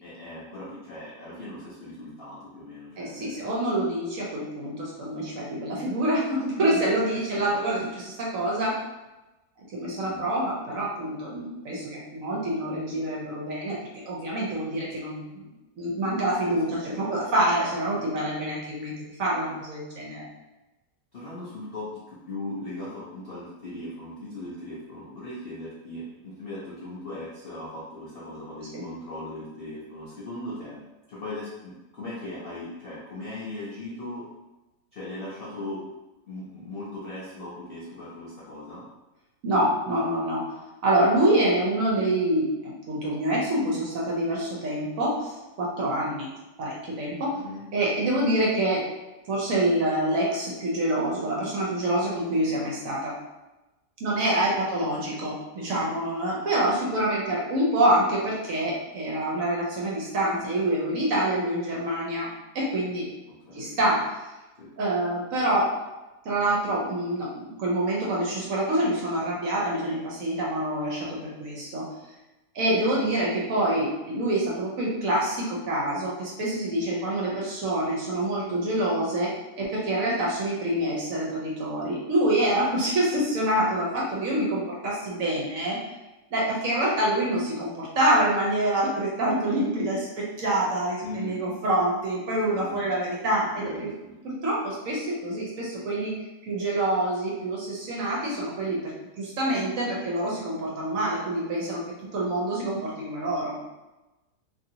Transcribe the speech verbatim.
Eh, eh, però pi cioè alla fine è lo stesso risultato più o meno, Eh cioè sì, se o non lo dici a quel punto secondo me ci fai più bella figura, oppure se lo dici all'altro: "Guarda è successa 'sta cosa, eh, ti ho messo alla prova", però appunto, mhmm, penso che molti non reagirebbero bene, perché ovviamente vuol dire che non m manca la fiducia, c'è poco da fare, se no non ti verrebbe neanche in mente di farla una cosa del genere. Tornando sul topic più legato appunto al telefono, utilizzo del telefono, vorrei chiederti, mhmm, tu mi hai detto che un tuo ex aveva fatto questa cosa qua del Sì. controllo del telefono. Secondo te, cioè poi ades mhmm, com'è che hai cioè come hai reagito? Cioè l'hai lasciato m m molto presto dopo che hai scoperto questa cosa? No, no, no, no. Allora lui è uno dei appunto un mio ex con cui son stata diverso tempo, quattro anni, parecchio tempo, Mh-mh. e e devo dire che forse il l'ex più geloso, la persona più gelosa con cui io sia mai stata. Non era eh, patologico, diciamo, eh, però sicuramente un po' anche perché era una relazione a distanza, io vivevo in Italia e lui in Germania e quindi ci Okay. sta. Sì. Uhm, però tra l'altro, mhmm, no in quel momento quando è successo quella cosa mi sono arrabbiata, mi sono infastidita, ma non l'ho lasciato per questo. E devo dire che poi lui è stato proprio il classico caso che spesso si dice quando le persone sono molto gelose è perché in realtà sono i primi a essere traditori. Lui era così ossessionato dal fatto che io mi comportassi bene, dai perché in realtà lui non si comportava in maniera altrettanto limpida e specchiata ris nei Mh-mh. miei confronti, poi è venuta fuori la verità ed è e Certo. purtroppo spesso è così, spesso quelli più gelosi, più ossessionati sono quelli per giustamente perché loro si comportano male, quindi pensano che tutto il mondo si comporti come loro.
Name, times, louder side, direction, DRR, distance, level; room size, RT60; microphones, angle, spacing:
voice 1, 0.0-3.6 6.6-7.6 10.0-10.3 16.3-17.0 17.7-17.8 21.1-34.3 34.9-35.9 36.3-38.9 47.3-47.6 54.3-54.8 63.3-63.7 64.6-64.7 91.0-91.3 92.5-92.9 93.5-94.1, left 2 dB, 75° left, -7 dB, 0.5 m, -39 dB
voice 2, 3.0-8.8 9.7-15.4 15.8-20.3 28.7-28.9 39.4-40.4 40.8-46.3 46.6-47.4 47.7-48.8 49.3-53.1 54.0-62.3 62.5-63.0 63.5-64.0 64.8-65.7 66.2-71.9 72.5-85.8 86.3-93.9 94.2-96.1 96.4-101.8 102.1-103.6, right 1 dB, 65° right, -4 dB, 0.9 m, -26 dB
2.9 x 2.6 x 2.7 m, 1.0 s
omnidirectional pair, 1.8 m